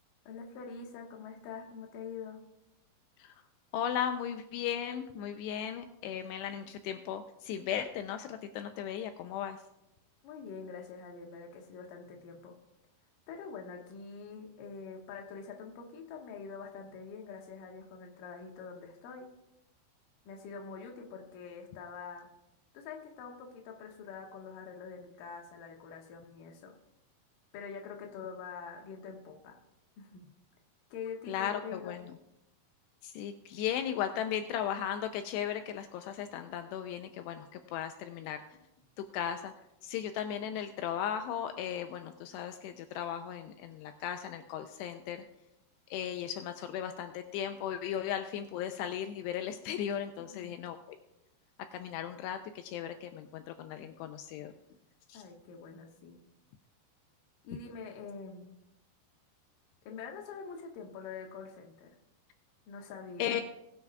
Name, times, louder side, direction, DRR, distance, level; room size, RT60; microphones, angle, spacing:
voice 1, 0.3-2.4 10.2-12.5 13.3-19.3 20.3-22.3 22.7-26.7 27.5-29.6 30.0-30.3 30.9-32.0 50.3-50.6 55.1-56.2 57.4-58.5 59.9-62.0 62.7-63.4, left 5 dB, 65° left, 1 dB, 2.7 m, -45 dB
voice 2, 3.7-9.6 31.3-32.0 33.0-38.4 39.0-39.5 39.8-45.2 45.9-50.8 51.7-54.5 55.1-55.2 63.2-63.4, left 9 dB, 85° left, 7 dB, 2.7 m, -36 dB
20.5 x 9.5 x 2.3 m, 0.86 s
omnidirectional pair, 4.9 m